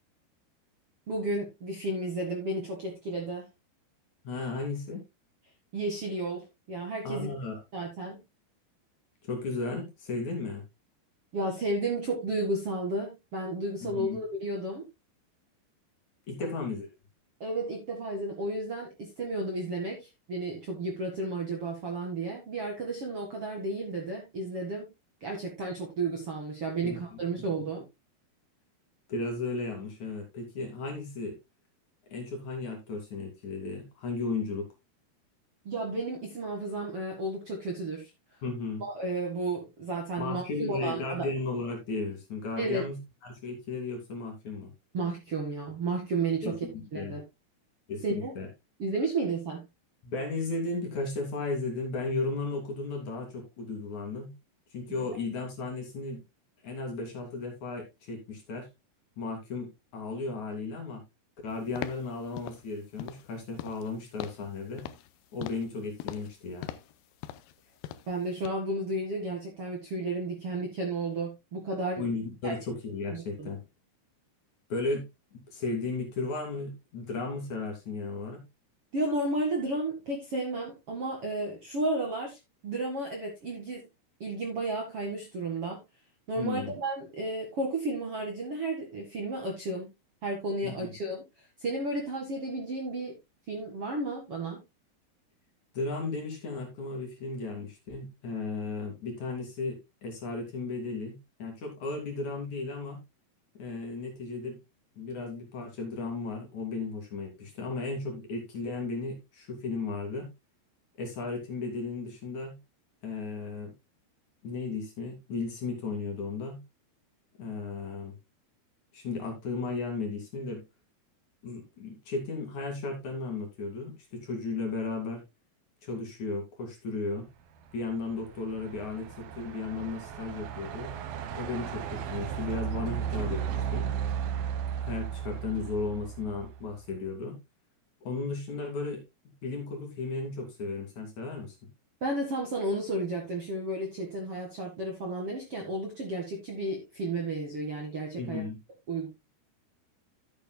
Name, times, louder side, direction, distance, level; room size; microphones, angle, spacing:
voice 1, 1.1-3.5 5.7-7.3 7.7-8.2 11.3-14.8 16.4-16.5 17.4-24.9 25.2-27.9 35.7-38.1 38.8-41.3 42.6-42.8 44.9-46.6 46.9-47.2 48.0-48.3 48.8-49.6 68.1-72.1 72.4-72.6 73.1-73.5 78.9-82.4 82.6-83.9 84.2-85.8 86.3-89.9 90.2-91.2 91.6-93.1 93.5-94.6 142.0-148.4 148.9-149.1, right 2 dB, 45° right, 2.0 m, -32 dB
voice 2, 4.2-5.0 7.0-7.6 9.2-10.6 13.8-14.2 16.3-16.9 26.8-27.0 29.1-31.3 32.1-34.7 38.4-38.8 40.2-44.7 46.4-47.2 47.9-48.5 50.0-54.3 54.7-56.2 56.6-58.7 59.2-61.0 61.4-64.9 65.3-66.7 72.0-73.6 74.7-75.0 75.3-78.4 86.4-86.7 90.6-90.9 95.7-103.0 103.5-104.6 105.0-110.3 111.0-112.6 113.0-113.7 114.4-116.6 117.4-118.1 118.9-120.6 121.4-125.2 125.8-127.2 127.7-130.9 131.3-133.9 134.8-137.4 138.0-139.0 139.4-141.5 148.2-148.6, left 3 dB, 50° left, 3.3 m, -35 dB
Footsteps Tile Male Tennis Shoes Slow Pace, 61.8-62.1 62.4-62.6 63.0-63.3 63.6-63.9 64.2-64.5 64.8-65.1 65.4-65.7 66.0-66.3 66.6-67.0 67.2-67.5 67.8-68.1 68.4-68.5, left 12 dB, 80° left, 2.5 m, -40 dB
Truck, 127.4-136.8, right 9 dB, 70° right, 2.8 m, -35 dB
13.0 x 8.6 x 2.2 m
omnidirectional pair, 4.9 m